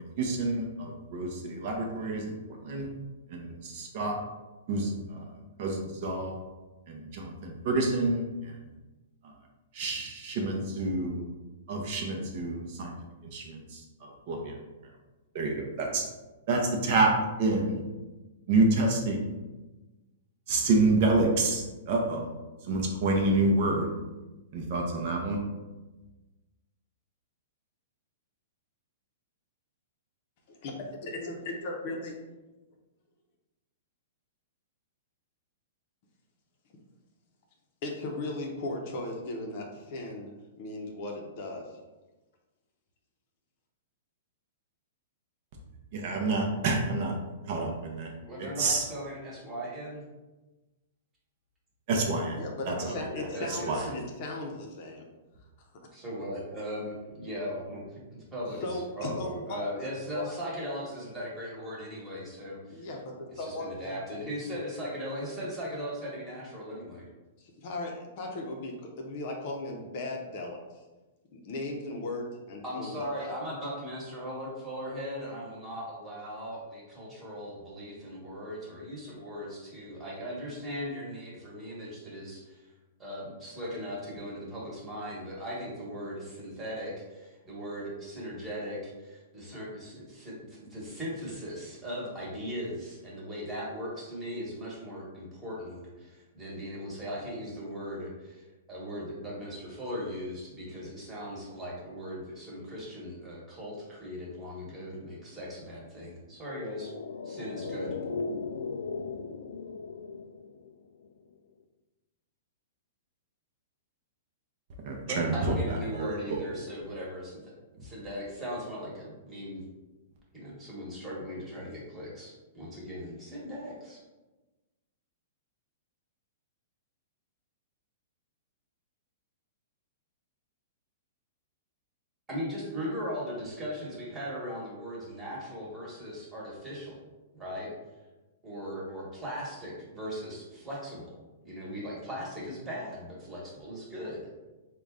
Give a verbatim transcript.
in Houston, of Rose City Laboratories in Portland, and Scott, whose uh, cousins Zal and Jonathan Ferguson, and uh, Shimadzu of Shimadzu Scientific Instruments of Columbia. There you go. That's that's the tap in new testing. Syndelics. Uh-oh. Someone's coining a new word. Any thoughts on that one? Yeah, it's, it's, a, it's a really... It's a really poor choice given that sin means what it does. Yeah, I'm not I'm not caught up in that. Well, they're not spelling S Y N? S Y N. Yeah, but that's it, it, it, sounds, it sounds the same. So what? Um, yeah, it's probably so, problem. So uh, it's, uh, psychedelics isn't that great a word anyway, so yeah, but the, it's so just been adapted. Who said it's psychedelic? Who said psychedelics had to be natural anyway? Patrick, would be it would be like calling them bad delics. Names and words and I'm sorry, I'm a Buckminster Fuller head. I will not allow the cultural belief in words or use of words to. I understand your need for memeage that is uh, slick enough to go into the public's mind, but I think the word synthetic, the word synergetic, the, the synthesis of ideas and the way that works to me is much more important than being able to say I can't use the word. A word that Buckminster Fuller used because it sounds like a word that some Christian uh, cult created long ago to make sex a bad thing. Sorry, guys. Sin is good. But I don't need a new word either, so whatever. Synthetic sounds more like a meme, you know, someone struggling to try to get clicks. Once again, synthetics. I mean, just remember all the discussions we've had around the words natural versus artificial, right? Or or plastic versus flexible. You know, we like plastic is bad, but flexible is good.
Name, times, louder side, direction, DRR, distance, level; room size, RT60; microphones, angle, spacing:
voice 1, 0.0-2.3 2.6-2.9 3.3-4.2 4.7-5.2 5.6-6.4 6.9-8.6 9.7-11.2 11.7-12.9 13.2-14.5 15.3-16.1 16.5-17.1 17.4-17.8 18.5-19.3 20.5-22.3 22.7-23.9 24.5-25.4 45.9-47.1 47.5-48.1 48.4-48.9 51.9-52.4 52.7-52.8 53.7-53.8 114.8-116.5, right 2 dB, 45° right, 0 dB, 0.6 m, -28 dB
voice 2, 30.5-32.1 37.8-40.3 40.6-41.8 52.4-55.1 55.6-55.7 58.6-59.7 60.1-60.3 62.7-63.0 63.4-63.9 67.4-70.6 71.3-73.3, left 2 dB, 45° left, 1 dB, 0.6 m, -37 dB
voice 3, 48.2-50.0 52.7-54.0 55.9-62.9 63.3-67.1 72.6-82.7 83.0-106.9 107.2-107.9 115.0-117.4 117.8-119.6 120.3-124.0 132.3-137.0 137.3-137.7 138.4-144.3, equal, 15° right, -5 dB, 1.2 m, -38 dB
sound 1, 106.5-111.1 111.3-111.4, left 4 dB, 85° left, 0.3 m, -37 dB
3.8 x 2.2 x 3.5 m, 1.1 s
hypercardioid pair, 155°, 0 cm